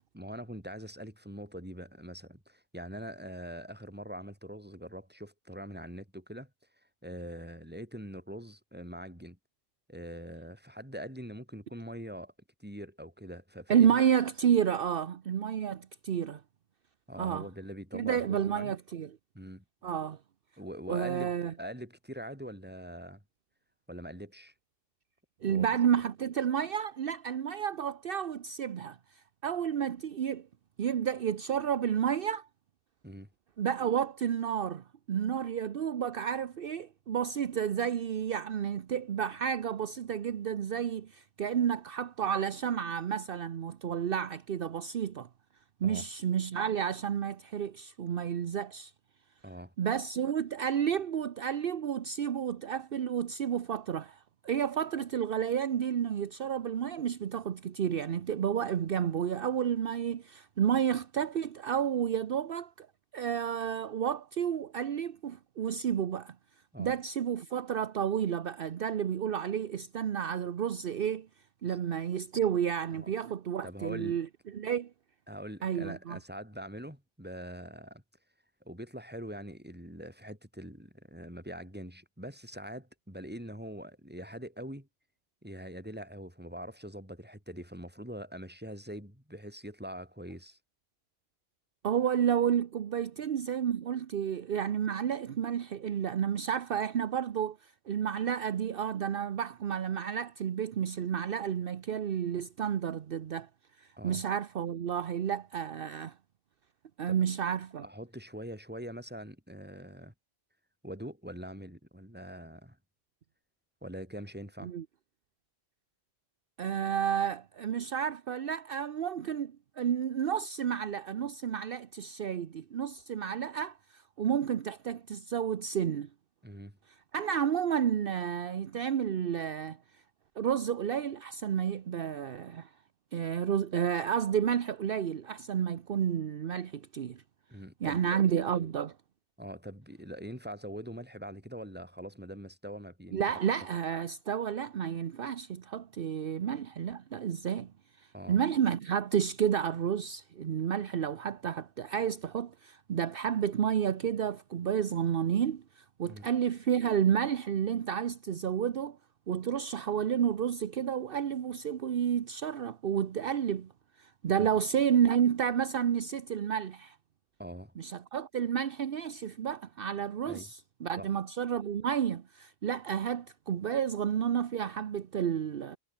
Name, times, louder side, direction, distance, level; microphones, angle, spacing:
voice 1, 0.1-6.5 7.0-9.4 9.9-12.3 12.6-14.0 17.1-18.7 19.3-19.6 20.6-23.2 23.9-24.5 25.4-25.7 25.9-26.0 33.0-33.3 45.8-46.0 49.4-49.7 66.7-66.9 71.7-71.8 72.9-73.1 73.6-74.2 75.3-78.0 78.6-84.9 85.4-90.6 104.0-104.2 107.1-107.2 107.8-110.1 110.8-112.8 113.8-114.7 126.4-126.8 137.5-138.2 139.4-143.4 148.1-148.4 156.0-156.3 164.4-164.5 167.4-167.7 170.2-170.5 171.0-171.1, equal, 10° right, 5.8 m, -43 dB
voice 2, 13.7-16.4 17.2-17.5 17.9-19.2 19.8-20.2 20.9-21.5 25.4-30.5 30.8-32.5 33.6-45.3 45.8-48.9 49.8-62.9 63.1-66.4 66.8-71.3 71.6-74.3 74.5-74.9 75.6-76.2 91.8-103.5 103.8-106.1 107.0-107.8 114.6-114.8 116.6-126.1 127.1-130.0 130.4-132.7 133.1-137.2 137.8-139.0 143.1-147.7 148.0-159.0 159.3-163.7 164.0-167.0 167.8-175.8, right 8 dB, 60° right, 1.0 m, -31 dB
omnidirectional pair, 1.1 m